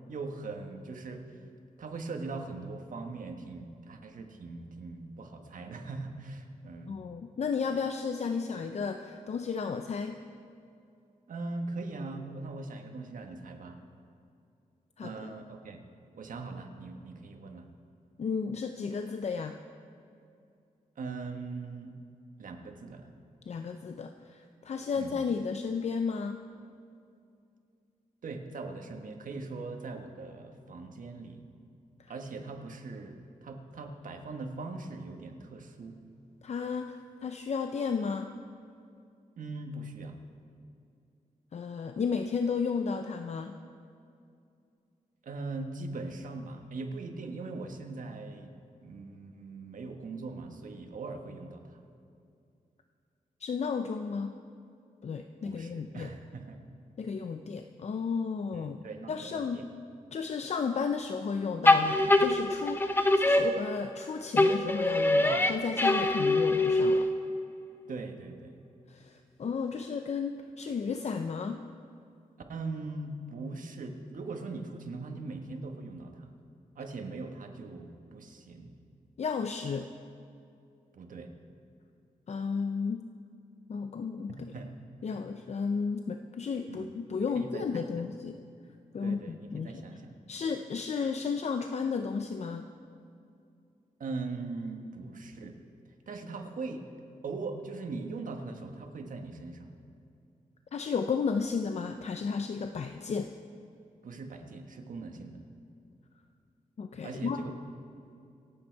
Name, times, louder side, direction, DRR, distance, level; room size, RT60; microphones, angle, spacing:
voice 1, 0.1-1.2 1.8-6.9 11.3-13.8 15.0-15.8 16.1-17.7 21.0-21.9 22.4-23.1 24.9-25.2 28.2-31.4 32.1-36.0 39.4-40.2 45.2-48.5 48.8-51.8 55.4-56.6 58.5-59.6 67.9-68.5 72.5-76.3 76.7-78.7 80.9-81.3 84.3-84.7 86.7-86.9 87.3-88.1 89.0-90.2 94.0-95.6 96.1-96.8 97.2-99.7 104.0-105.4 107.0-107.6, right 3 dB, 75° right, 4 dB, 1.5 m, -40 dB
voice 2, 6.9-10.2 15.0-15.3 18.2-19.6 23.5-26.4 32.0-32.1 36.4-37.0 37.2-38.3 41.5-43.6 53.4-54.3 55.0-56.1 57.0-58.8 59.1-59.6 60.1-67.1 68.9-71.6 79.2-79.9 82.3-83.1 83.7-84.3 85.0-88.4 88.9-89.8 90.3-92.7 100.7-103.3 106.8-107.4, left 5 dB, 50° left, 6 dB, 0.6 m, -33 dB
sound 1, 61.6-64.0 64.4-67.2, left 2 dB, 15° left, 0.9 m, -24 dB
27.0 x 8.9 x 4.7 m, 2.5 s
wide cardioid pair, 115°, 14 cm